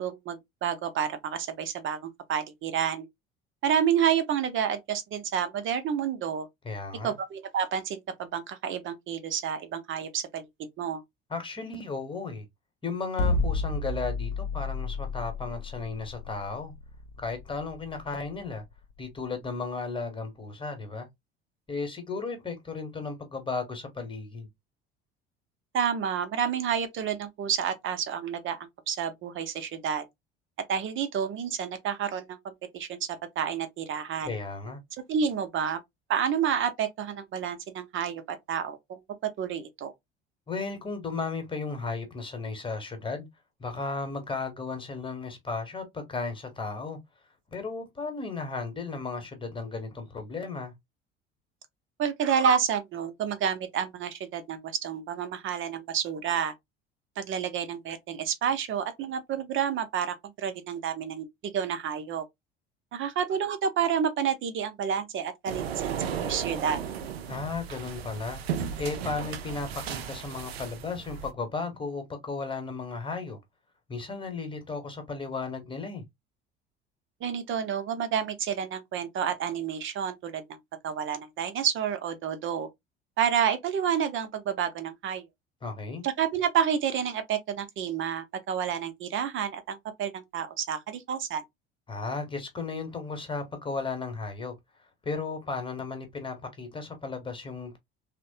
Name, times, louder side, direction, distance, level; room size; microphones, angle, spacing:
voice 1, 0.0-3.1 3.6-6.5 7.0-11.0 25.7-30.1 30.7-34.3 35.1-35.8 36.1-39.9 52.0-56.5 57.2-62.2 62.9-65.9 66.2-66.8 77.2-80.4 80.8-82.7 83.2-85.2 86.0-91.4, right 8 dB, 40° right, 0.7 m, -29 dB
voice 2, 6.6-7.1 11.3-12.5 12.8-16.7 17.2-18.6 19.0-21.1 21.7-24.5 34.2-34.8 40.5-43.3 43.6-47.0 47.5-50.7 67.3-73.4 73.9-76.0 85.6-86.0 91.9-94.5 95.0-97.8, left 4 dB, 15° left, 1.1 m, -35 dB
sound 1, 13.2-19.4, left 3 dB, 55° left, 0.6 m, -31 dB
sound 2, 65.4-71.3, right 8 dB, 80° right, 0.5 m, -35 dB
3.2 x 2.1 x 2.7 m
figure-of-eight pair, 60°, 31 cm